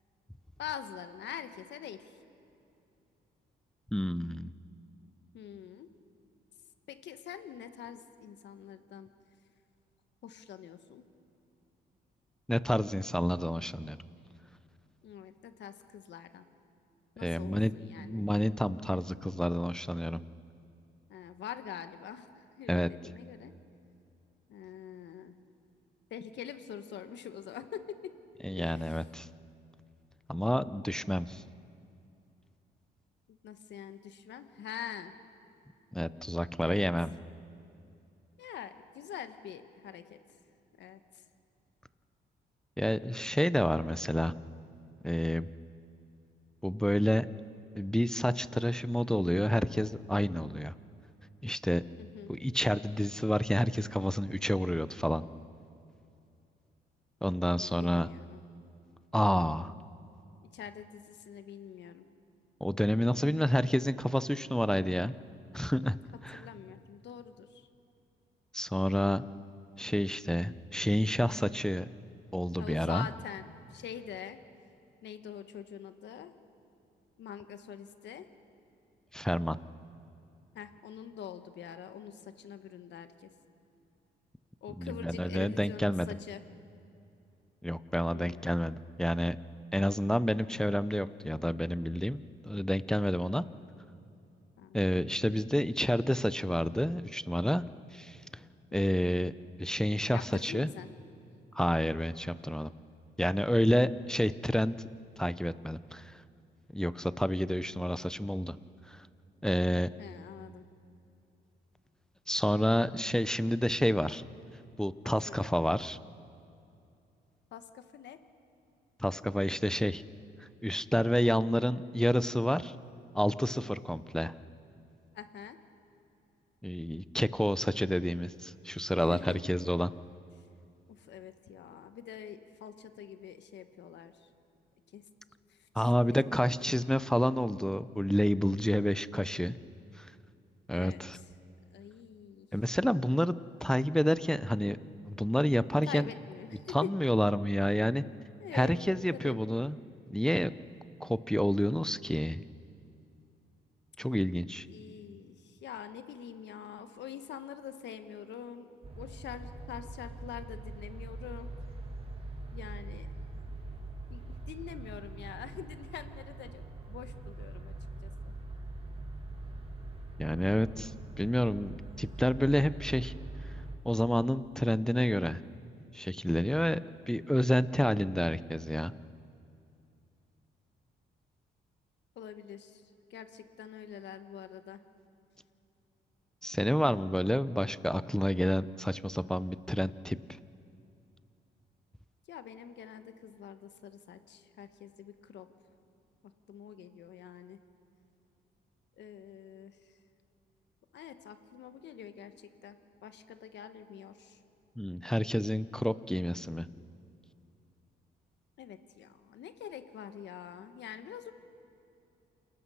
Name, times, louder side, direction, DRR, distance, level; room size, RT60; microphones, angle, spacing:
voice 1, 0.6-2.2 5.3-5.9 6.9-9.1 10.2-11.1 15.0-16.4 17.2-18.2 21.1-23.5 24.5-25.4 26.1-28.1 28.6-29.0 33.3-35.1 36.6-36.9 38.4-40.2 40.8-41.2 52.0-52.3 57.6-58.4 60.5-62.1 66.3-67.7 72.6-74.4 75.0-76.3 77.2-78.3 80.5-83.3 84.6-86.4 88.1-88.5 94.6-94.8 98.7-99.1 100.1-100.9 103.7-104.1 110.0-110.6 115.0-115.5 117.5-118.2 125.1-125.6 129.0-129.4 130.9-134.3 134.9-135.0 135.5-136.2 136.7-136.8 140.7-141.0 141.7-142.5 145.8-146.9 148.4-149.4 154.6-158.7 158.9-161.5 162.5-163.1 164.1-167.7 168.0-168.3 182.2-182.8 183.1-184.8 192.3-195.5 196.5-197.6 199.0-199.8 200.9-204.4 208.6-211.3, left 9 dB, 75° left, 10 dB, 1.3 m, -45 dB
voice 2, 3.9-4.5 12.5-14.0 17.2-17.7 18.0-20.2 22.7-22.9 28.4-29.3 30.3-31.4 35.9-37.1 42.8-44.3 45.0-45.5 46.6-47.3 47.7-50.7 51.4-51.8 52.3-55.2 57.2-58.1 59.1-59.7 62.6-65.1 65.5-66.0 66.2-66.4 68.5-69.2 69.8-71.9 72.3-73.1 79.1-79.6 84.8-86.1 87.6-89.4 89.7-93.4 94.7-97.6 97.9-98.2 98.7-99.3 99.6-100.7 101.5-102.7 103.2-104.8 105.2-106.2 106.7-108.5 108.9-109.0 109.4-109.9 112.3-114.2 114.8-116.0 119.0-120.0 120.6-122.7 123.1-124.3 126.6-129.9 135.7-139.6 140.0-140.1 140.7-141.2 142.5-143.3 143.6-144.8 145.0-146.1 146.7-148.0 148.5-149.7 150.1-150.5 151.0-152.4 154.0-154.7 170.2-170.9 171.2-173.1 173.8-175.4 175.9-176.8 177.1-178.9 186.4-190.2 204.8-206.7, equal, 5° left, 15 dB, 0.6 m, -29 dB
sound 1, 158.8-173.8, right 2 dB, 30° right, 2.2 m, -43 dB
28.0 x 19.0 x 5.6 m, 2.6 s
cardioid pair, 85°, 18 cm